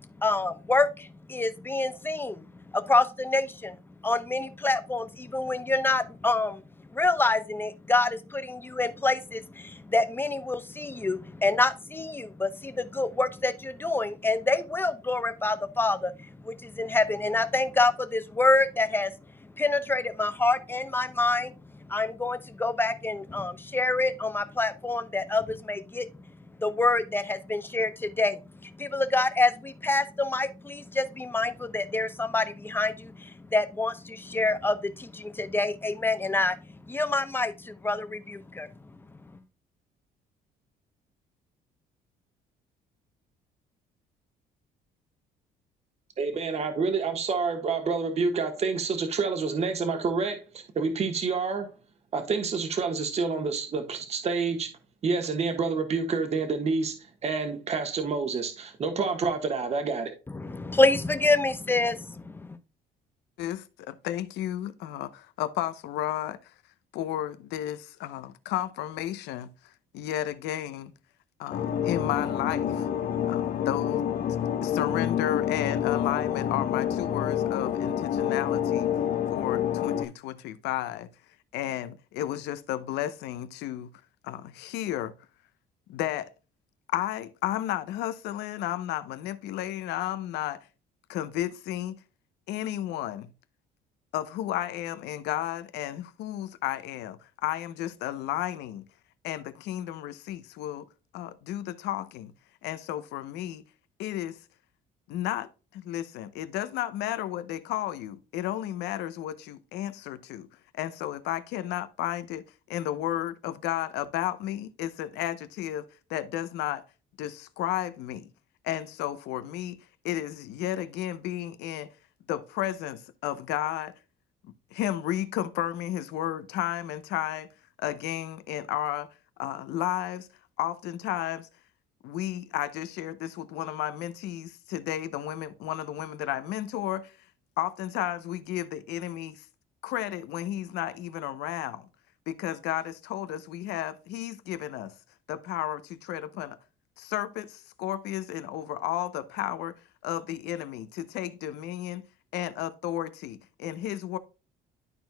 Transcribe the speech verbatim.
um, work is being seen across the nation on many platforms. Even when you're not um, realizing it, God is putting you in places that many will see you and not see you, but see the good works that you're doing, and they will glorify the Father which is in heaven. And I thank God for this word that has penetrated my heart and my mind. I'm going to go back and um, share it on my platform that others may get the word that has been shared today. People of God, as we pass the mic, please just be mindful that there's somebody behind you that wants to share of the teaching today. Amen. And I yield my mic to Brother Rebuker. Amen. I really, I'm sorry, uh, Brother Rebuke. I think Sister Trellis was next. Am I correct? That we P T R? I think Sister Trellis is still on the, the stage. Yes, and then Brother Rebuker, then Denise, and Pastor Moses. No problem, Prophet Ivy. I got it. Please forgive me, sis. This, uh, thank you, uh, Apostle Rod, for this uh, confirmation yet again uh, in my life. Uh, those surrender and alignment are my two words of intentionality for twenty twenty-five. And it was just a blessing to uh, hear that I, I'm not hustling, I'm not manipulating, I'm not convincing anyone of who I am in God and whose I am. I am just aligning, and the kingdom receipts will uh, do the talking. And so for me, it is not, listen, it does not matter what they call you. It only matters what you answer to. And so if I cannot find it in the word of God about me, it's an adjective that does not describe me. And so for me, it is yet again being in the presence of God, him reconfirming his word time and time again in our uh, lives. Oftentimes, we, I just shared this with one of my mentees today, the women, one of the women that I mentor. Oftentimes, we give the enemy credit when he's not even around, because God has told us we have, he's given us the power to tread upon serpents, scorpions, and over all the power of the enemy, to take dominion and authority in his word.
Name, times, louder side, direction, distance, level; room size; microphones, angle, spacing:
voice 1, 0.2-2.4 2.7-3.8 4.0-6.6 6.9-19.1 19.6-21.5 21.9-26.1 26.6-36.6 36.9-38.7 60.3-62.6, left 3 dB, 10° left, 0.8 m, -27 dB
voice 2, 46.2-51.7 52.1-54.7 55.0-56.9 57.2-60.1, right 4 dB, 40° right, 1.3 m, -28 dB
voice 3, 63.4-66.5 66.9-70.9 71.4-72.9 73.3-74.2 74.6-78.9 79.3-81.1 81.5-83.9 84.2-85.1 85.9-86.3 86.9-90.7 91.1-92.0 92.5-93.3 94.1-98.8 99.2-100.9 101.1-102.3 102.6-103.6 104.0-104.4 105.1-110.5 110.7-112.4 112.7-116.8 117.2-118.3 118.6-119.8 120.0-121.9 122.3-123.9 124.7-127.5 127.8-129.1 129.4-130.3 130.6-131.5 132.0-137.1 137.6-139.4 139.8-141.9 142.3-144.9 145.3-146.6 147.0-149.8 150.0-152.0 152.3-154.2, left 13 dB, 85° left, 0.8 m, -33 dB
sound 1, 71.5-80.1, left 9 dB, 55° left, 0.8 m, -28 dB
12.5 x 4.4 x 2.2 m
cardioid pair, 110°, 17 cm